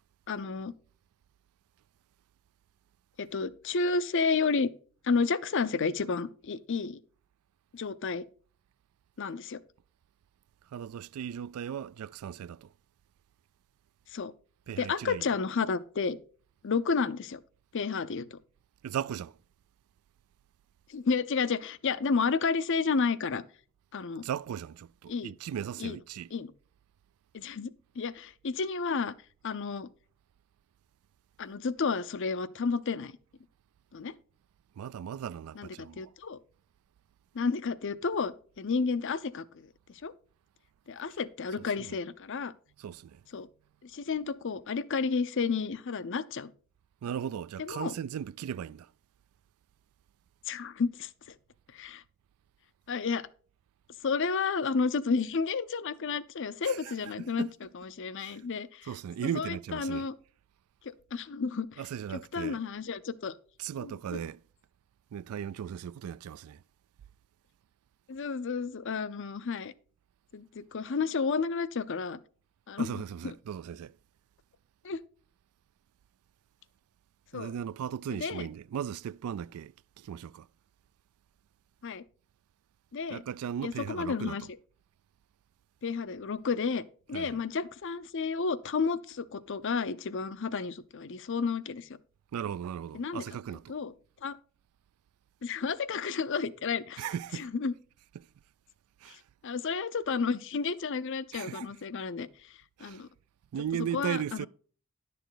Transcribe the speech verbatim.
あの、えっと、中性より、あの、弱酸性が一番いい、いい状態なんですよ。肌としていい状態は弱酸性だと。そう。で、pH がいいと。赤ちゃんの肌ってろくなんですよ。pH で言うと。え雑魚じゃん。いや、違う違う。いや、でもアルカリ性じゃないから、あの、雑魚じゃん、ちょっと。いい、いち目指せよ、いいの、いち。いいの。いや、いちには、あの、あの、ずっとはそれは保てないのね。まだまだだな、なんでかっていう赤ちゃんも。と、なんでかっていうと、いや人間って汗かくでしょ。で、汗ってアルカリ性そうですね。だから、そうですね。そう、自然とこう、アルカリ性に肌になっちゃう。なるほど。じゃあ感染でも、全部切ればいいんだ。あ、いや、それは、あの、ちょっと人間じゃなくなっちゃうよ。生物じゃなくなっちゃうかもしれないんで、そうですね。そ、犬みたいになっそういった、あちゃいますね。の、きょ、あの、汗じゃなく極端なて、話はちょっと、唾とかで、ね、体温調整することになっちゃいますね。そうそうそう、あの、はい。で、でこう話終わんなくなっちゃうから、ああ、の、すいません、すいません。どうぞ先生。そう。全然あの、パートツーにしてもいいんで、で、まずステップワンだけ聞きましょうか。はい。で、赤ちゃんの いや、そこ pH がまでのろくだと。話。pH でろくで、で、まあ、はいはい。弱酸性を保つことが一番肌にとっては理想なわけですよ。なるほど、なるほで、ど。なんで汗かっていうかくなと。と、た、汗かくなとは言ってない。あの、それはちょっとあの、人間じゃなくなっちゃう可能性があるんで、あの、ちょっ人間でとそこは、あの、いたいですよ。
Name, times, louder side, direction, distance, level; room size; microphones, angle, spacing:
voice 1, 0.3-0.7 3.2-4.7 5.0-7.0 7.7-8.2 9.2-9.6 14.1-14.3 14.8-16.2 16.6-17.4 17.7-18.4 20.9-23.4 23.9-24.2 25.1-25.3 25.8-26.0 26.3-26.5 27.3-29.1 29.4-29.9 31.4-33.1 33.9-34.1 35.6-35.7 36.0-36.4 37.3-39.4 40.0-40.1 40.9-42.5 43.3-43.5 43.8-46.5 47.6-47.9 50.5-51.1 51.7-52.0 52.9-53.3 54.0-57.5 57.7-58.9 59.3-60.1 61.1-61.7 62.1-63.3 63.8-64.2 68.1-69.7 70.3-72.2 72.7-73.3 74.8-75.0 77.3-77.5 78.1-78.5 81.8-82.0 82.9-83.2 83.6-84.4 85.8-86.8 87.1-91.9 92.9-93.2 93.7-93.9 94.2-94.4 95.4-97.1 97.3-97.7 99.4-102.3 102.8-103.1 103.9-104.5, left 5 dB, 60° left, 0.5 m, -31 dB
voice 2, 10.7-12.7 14.7-15.2 18.8-19.4 24.2-26.3 34.8-36.1 41.6-41.9 42.8-43.2 47.0-48.9 56.6-57.5 58.2-58.4 58.9-60.0 61.8-62.6 63.6-64.4 65.1-66.6 72.8-73.9 77.3-80.5 83.1-84.5 87.1-87.4 92.3-93.7 97.0-97.5 98.2-98.3 99.0-99.2 101.3-101.7 102.8-103.0 103.5-104.5, right 9 dB, 80° right, 0.3 m, -37 dB
11.0 x 6.8 x 3.9 m
head